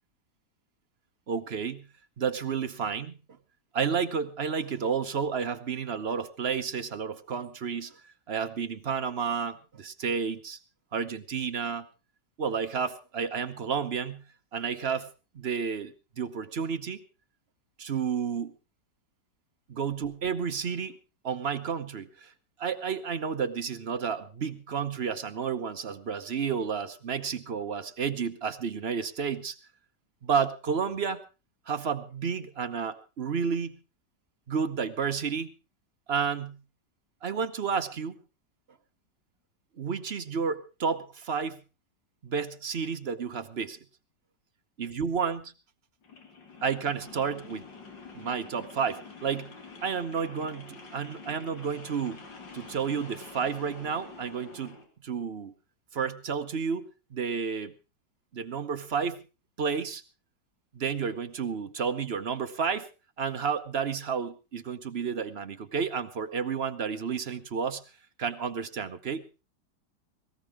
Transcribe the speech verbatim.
Okay, that's really fine. I like it. I like it also. I have been in a lot of places, a lot of countries. I have been in Panama, the States, Argentina. Well, I have. I, I am Colombian, and I have the the opportunity to go to every city on my country. I, I, I know that this is not a big country as another ones, as Brazil, as Mexico, as Egypt, as the United States, but Colombia have a big and a really good diversity. And I want to ask you, which is your top five best cities that you have visited? If you want, I can start with my top five. Like I am not going to, I'm, I am not going to to tell you the five right now. I'm going to to first tell to you the the number five place. Then you're going to tell me your number five and how that is how is going to be the dynamic. Okay, and for everyone that is listening to us can understand. Okay,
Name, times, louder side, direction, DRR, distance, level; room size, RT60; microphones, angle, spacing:
voice 1, 1.3-1.8 2.2-3.2 3.7-7.9 8.3-10.6 10.9-11.9 12.4-14.2 14.5-15.1 15.3-17.0 17.8-18.5 19.7-21.0 21.2-22.3 22.6-29.6 30.2-31.2 31.7-33.8 34.5-35.5 36.1-36.6 37.2-38.2 39.8-41.6 42.2-43.8 44.8-45.5 46.6-47.6 48.1-49.5 49.8-52.2 52.5-54.7 55.0-55.5 55.9-57.7 58.3-59.2 59.6-60.0 60.7-62.9 63.2-67.8 68.2-69.3, right 6 dB, 45° right, 9 dB, 0.9 m, -31 dB
sound 1, 46.0-54.9, left 4 dB, 90° left, 3.0 m, -47 dB
18.5 x 16.5 x 3.6 m, 0.30 s
omnidirectional pair, 1.9 m